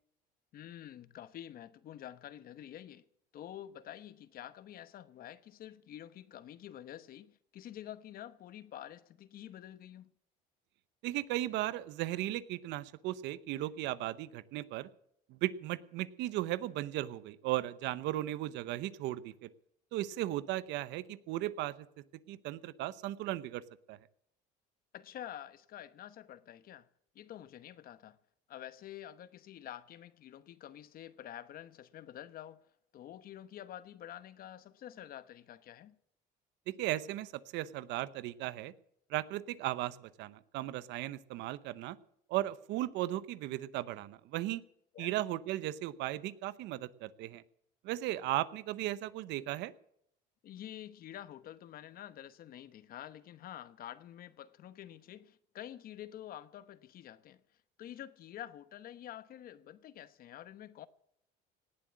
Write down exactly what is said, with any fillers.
हम्म, काफी महत्वपूर्ण जानकारी लग रही है ये। तो बताइए कि क्या कभी ऐसा हुआ है कि सिर्फ कीड़ों की कमी की वजह से ही किसी जगह की ना पूरी पारिस्थितिकी ही बदल गई हो? देखिए, कई बार जहरीले कीटनाशकों से कीड़ों की आबादी घटने पर बिट मट, मिट्टी जो है वो बंजर हो गई और जानवरों ने वो जगह ही छोड़ दी फिर। तो इससे होता क्या है कि पूरे पारिस्थितिकी तंत्र का संतुलन बिगड़ सकता है। अच्छा, इसका इतना असर पड़ता है क्या? ये तो मुझे नहीं पता था। अ, वैसे अगर किसी इलाके में कीड़ों की कमी से पर्यावरण सच में बदल रहा हो, तो कीड़ों की आबादी बढ़ाने का सबसे असरदार तरीका क्या है? देखिए, ऐसे में सबसे असरदार तरीका है प्राकृतिक आवास बचाना, कम रसायन इस्तेमाल करना और फूल पौधों की विविधता बढ़ाना। वहीं कीड़ा होटल जैसे उपाय भी काफ़ी मदद करते हैं। वैसे आपने कभी ऐसा कुछ देखा है? ये कीड़ा होटल तो मैंने ना दरअसल नहीं देखा, लेकिन हाँ, गार्डन में पत्थरों के नीचे कई कीड़े तो आमतौर पर दिख ही जाते हैं। तो ये जो कीड़ा होटल है, ये आखिर बनते कैसे हैं और इनमें कौन?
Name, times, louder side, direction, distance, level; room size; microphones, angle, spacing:
voice 1, 0.5-3.0 3.3-10.1 24.9-26.9 27.1-28.2 28.5-32.6 32.9-36.0 44.9-45.1 50.4-57.4 57.8-60.9, left 11 dB, 55° left, 1.0 m, -48 dB
voice 2, 11.0-14.9 15.3-19.5 19.9-21.9 22.3-23.6 23.9-24.0 36.7-38.7 39.1-42.0 42.3-44.6 45.0-47.4 47.8-49.7, right 15 dB, 75° right, 0.8 m, -36 dB
18.0 x 7.6 x 8.5 m
cardioid pair, 110°, 18 cm